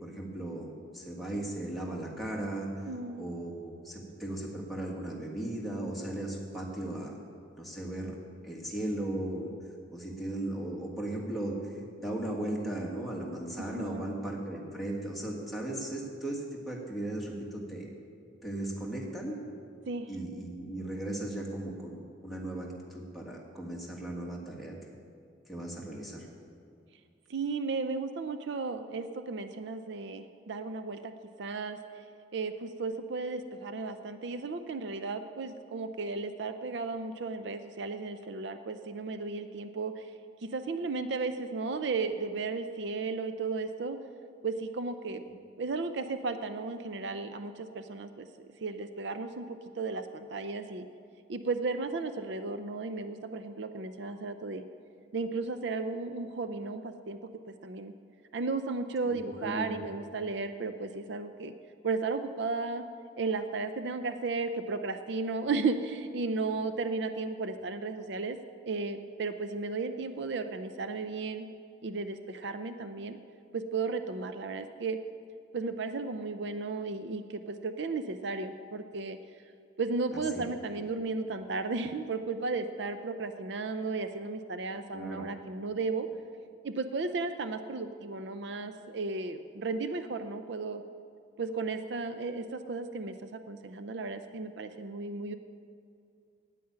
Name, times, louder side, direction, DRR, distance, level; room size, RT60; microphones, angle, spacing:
voice 1, 0.0-2.7 3.2-7.2 7.6-8.2 8.4-9.5 9.9-17.9 18.4-19.4 20.1-24.8 25.5-26.3 59.0-59.7 80.1-80.5 84.9-85.2, right 1 dB, ahead, -3 dB, 1.7 m, -37 dB
voice 2, 2.9-3.3 13.7-14.1 19.9-20.1 27.3-31.1 31.4-32.0 32.3-40.1 40.4-44.0 44.4-45.2 45.6-50.9 51.3-54.6 55.1-57.2 57.6-57.9 58.3-61.5 61.8-62.8 63.2-68.4 68.6-71.5 71.8-73.2 73.5-75.0 75.5-79.2 79.8-86.1 86.6-90.8 91.4-95.3, right 3 dB, 65° right, 9 dB, 0.5 m, -34 dB
9.4 x 9.2 x 8.7 m, 2.4 s
head